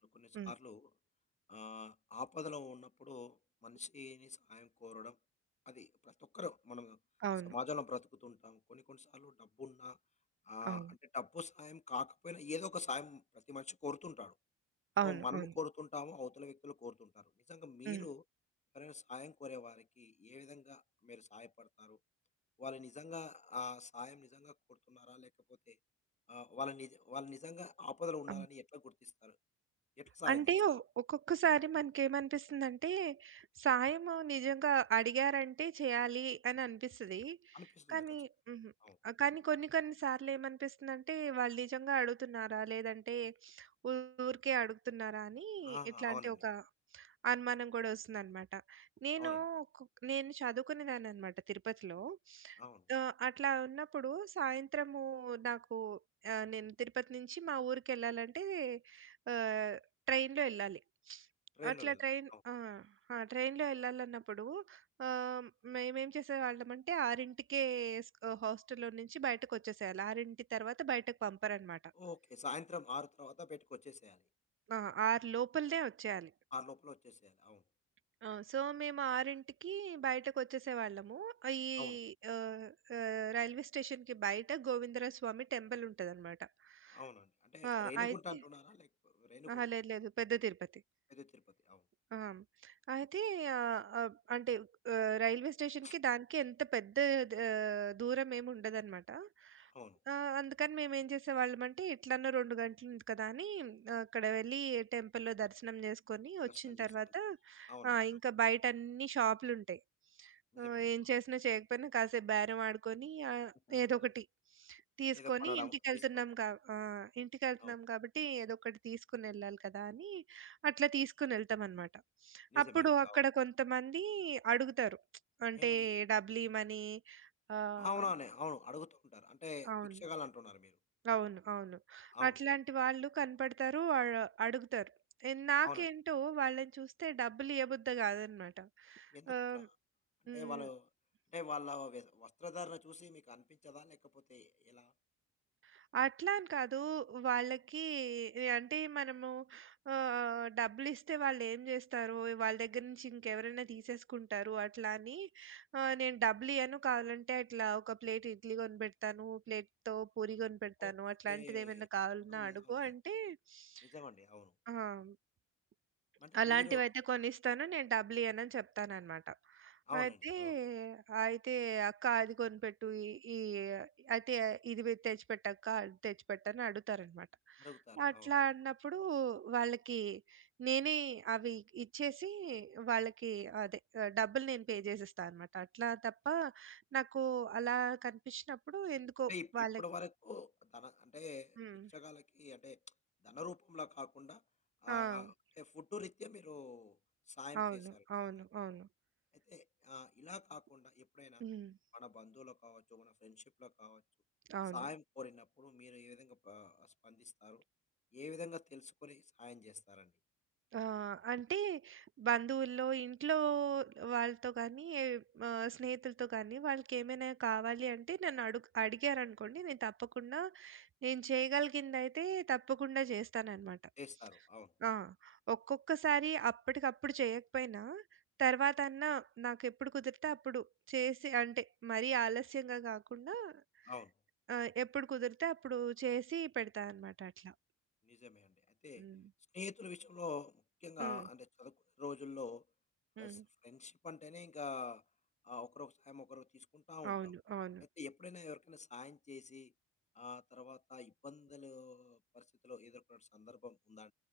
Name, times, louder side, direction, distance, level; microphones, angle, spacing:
voice 1, 0.1-0.9 1.5-5.2 5.7-7.0 7.5-10.0 10.5-14.3 15.0-18.2 18.7-22.0 22.6-24.5 24.9-25.3 25.7-25.8 26.3-29.4 30.0-30.4 37.5-38.0 38.8-39.0 45.6-46.4 49.2-49.4 52.6-52.8 61.6-62.0 62.3-62.4 72.0-74.2 76.5-77.6 81.7-82.0 86.9-89.6 91.1-91.4 91.7-91.8 95.8-95.9 99.7-100.0 106.5-106.9 107.7-107.9 110.5-110.9 113.7-113.8 115.1-116.1 117.6-117.8 122.5-123.2 125.6-125.9 127.8-130.8 132.1-132.3 135.6-135.8 139.1-139.7 140.3-140.9 141.3-144.9 160.8-160.9 161.3-161.9 162.3-162.9 163.8-164.5 166.2-166.9 169.9-170.5 177.6-178.3 189.3-191.6 191.9-192.8 193.2-194.4 194.8-197.0 197.3-198.3 199.5-201.4 201.9-204.0 204.7-207.6 208.1-210.1 224.0-224.7 233.9-234.1 238.1-238.5 238.8-239.0 239.5-242.6 243.2-245.0 245.4-247.3 248.0-249.7 250.2-254.1, left 4 dB, 25° left, 0.8 m, -46 dB
voice 2, 7.2-7.5 10.7-10.9 15.0-15.4 17.9-18.1 28.3-28.4 30.3-37.6 37.9-38.7 39.0-46.6 46.9-52.6 52.9-59.8 60.1-60.8 61.1-61.3 61.6-62.8 63.1-71.8 74.7-76.3 78.2-87.0 87.6-88.4 89.5-90.8 92.1-99.7 100.1-109.8 110.2-114.3 114.6-125.0 125.4-127.9 129.7-130.0 131.0-134.9 135.2-139.7 140.3-140.7 145.7-163.9 164.7-165.2 166.3-189.8 191.6-191.9 194.9-195.3 197.5-198.9 201.4-201.8 204.5-204.8 210.7-223.8 224.8-228.0 228.4-233.6 234.5-237.5 239.0-239.3 241.0-241.2 243.2-243.4 247.0-247.8, right 9 dB, 45° right, 0.6 m, -37 dB
cardioid pair, 90°, 30 cm